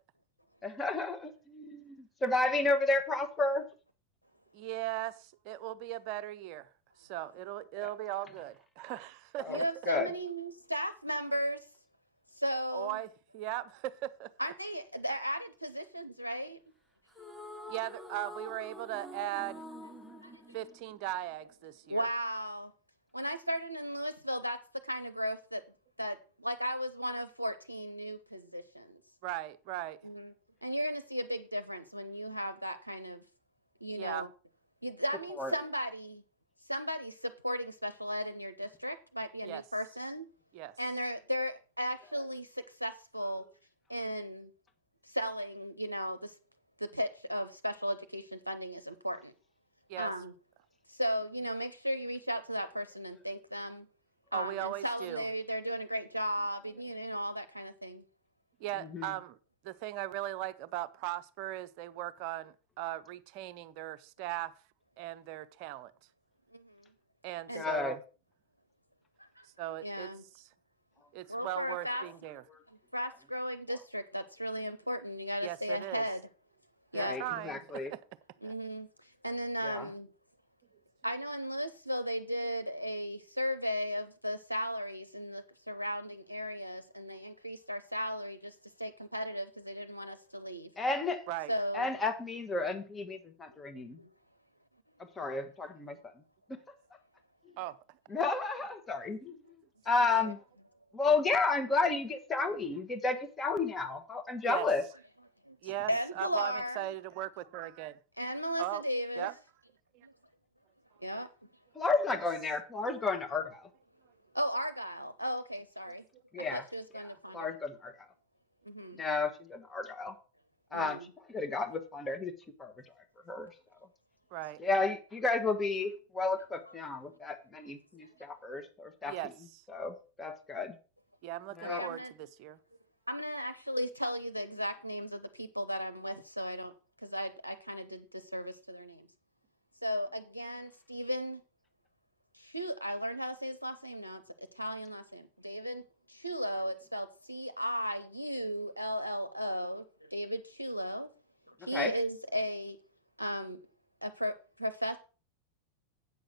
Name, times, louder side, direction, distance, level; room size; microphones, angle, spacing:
voice 1, 0.6-3.7 7.8-7.9 9.4-9.6 9.9-10.1 35.4-35.5 58.8-59.1 67.5-68.0 77.0-77.9 79.6-79.9 90.8-91.3 91.7-94.0 95.2-96.1 96.5-96.6 98.1-99.4 99.9-100.4 100.9-104.8 111.7-113.7 116.3-116.6 117.3-117.9 119.0-120.1 120.7-121.0 121.3-122.3 122.6-122.7 123.3-123.5 124.6-129.1 129.7-130.7 131.6-131.8 151.7-151.9, left 3 dB, 15° left, 1.2 m, -32 dB
voice 2, 4.5-6.7 7.0-9.7 12.7-14.3 17.7-19.6 20.5-22.1 29.2-30.0 33.9-34.3 39.4-39.6 40.5-40.7 49.9-50.1 54.3-55.2 58.6-59.4 59.6-64.5 65.0-65.9 67.2-68.0 69.6-70.1 71.1-72.4 75.4-76.0 76.9-78.0 78.4-78.5 91.3-91.5 97.6-97.8 104.4-104.7 105.6-108.0 108.6-108.8 109.2-109.3 109.9-110.1 112.1-112.2 115.9-116.0 124.3-124.6 129.1-129.6 131.2-132.6, right 15 dB, 45° right, 0.6 m, -38 dB
voice 3, 9.5-11.6 12.4-13.0 14.4-16.6 21.9-22.7 23.1-24.6 24.9-25.6 26.0-26.1 26.4-28.8 30.0-30.3 30.6-33.2 33.8-34.3 34.8-36.2 36.7-37.1 37.4-40.3 40.8-42.5 42.8-43.4 43.9-44.5 45.1-46.2 46.9-49.2 50.0-50.3 51.0-53.8 54.3-58.0 67.5-67.6 69.8-70.2 71.3-72.0 72.9-76.2 76.9-77.2 78.4-78.9 79.2-80.1 81.0-88.4 88.8-90.7 91.5-91.9 100.2-100.4 105.9-106.9 108.2-109.3 111.0-111.3 114.3-116.0 116.5-117.5 118.7-119.0 120.7-121.1 131.6-132.1 133.1-136.7 137.0-138.0 138.3-138.9 139.8-141.4 142.5-144.2 144.6-145.8 146.2-149.8 150.1-151.1 151.7-152.7 153.2-153.6 154.0-154.3 154.6-155.0, equal, 85° right, 0.6 m, -35 dB
sound 1, 17.1-21.5, left 1 dB, ahead, 0.8 m, -47 dB
8.4 x 6.3 x 6.0 m
figure-of-eight pair, 90°, 0 cm